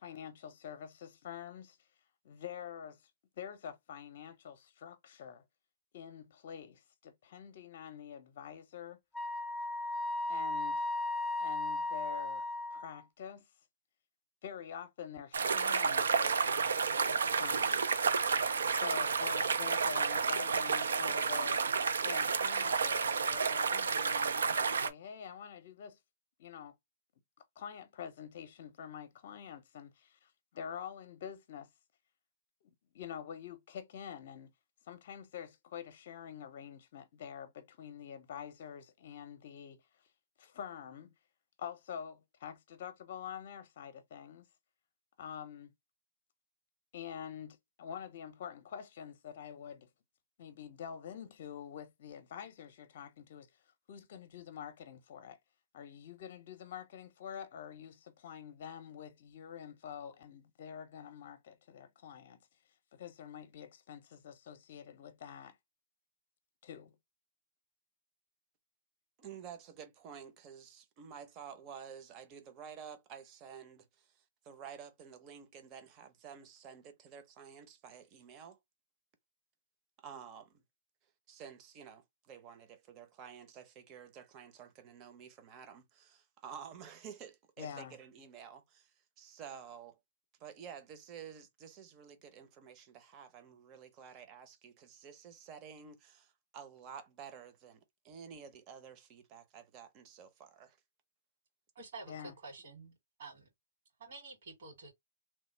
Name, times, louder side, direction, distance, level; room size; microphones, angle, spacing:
voice 1, 0.0-1.8 2.2-3.1 3.4-5.4 5.9-9.0 10.3-10.8 11.4-13.5 14.4-17.8 18.7-21.6 22.0-26.0 26.4-26.7 27.6-31.7 32.9-34.5 34.9-39.8 40.4-41.1 41.6-44.5 45.2-45.7 46.9-49.9 50.4-53.5 53.9-55.4 55.7-62.4 62.9-65.6 66.6-66.9 87.6-88.0 102.1-102.3, left 8 dB, 55° left, 0.6 m, -46 dB
Wind instrument woodwind instrument, 9.1-13.0, left 2 dB, ahead, 0.4 m, -36 dB
sound 1, 15.3-24.9, right 5 dB, 85° right, 0.4 m, -31 dB
voice 2, 69.2-74.1 74.4-78.6 80.0-80.6 81.3-88.9 89.2-90.0 90.4-100.8, right 7 dB, 35° right, 0.8 m, -51 dB
voice 3, 101.8-103.5 104.0-104.9, right 3 dB, 65° right, 2.1 m, -49 dB
3.1 x 2.0 x 3.2 m
hypercardioid pair, 135°, 0 cm